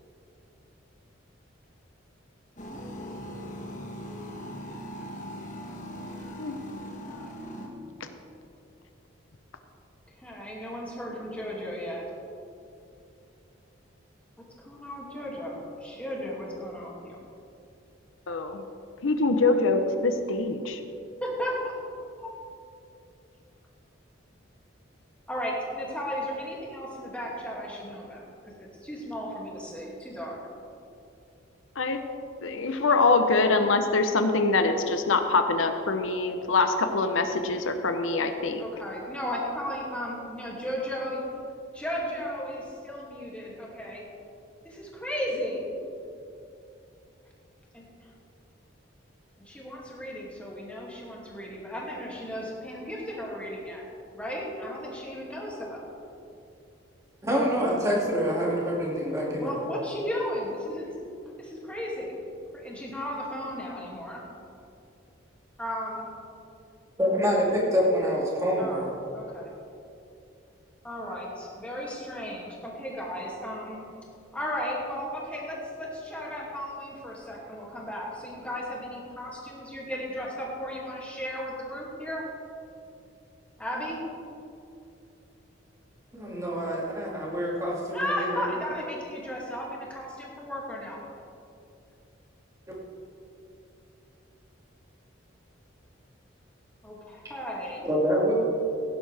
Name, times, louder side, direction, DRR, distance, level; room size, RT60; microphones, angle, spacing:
sound 1, 2.6-7.7, equal, 40° left, 1.4 m, -39 dB
voice 1, 10.2-12.0 14.6-17.2 21.2-21.7 22.2-22.3 25.3-30.4 38.6-41.2 41.7-44.1 44.6-45.6 47.7-47.9 49.4-53.8 54.1-55.8 59.3-60.9 61.4-62.1 62.5-64.2 65.6-66.1 68.6-68.8 69.1-69.5 70.8-73.8 74.3-82.2 83.6-84.0 87.9-91.0 96.8-97.9, equal, 5° left, -5 dB, 2.3 m, -35 dB
voice 2, 18.3-18.6 19.0-20.8 31.8-32.0 32.4-38.7, left 3 dB, 80° left, 7 dB, 0.8 m, -24 dB
voice 3, 57.2-59.5 67.0-68.9 86.1-88.4 97.8-98.3, equal, 15° right, -4 dB, 2.3 m, -26 dB
16.5 x 11.0 x 3.4 m, 2.7 s
head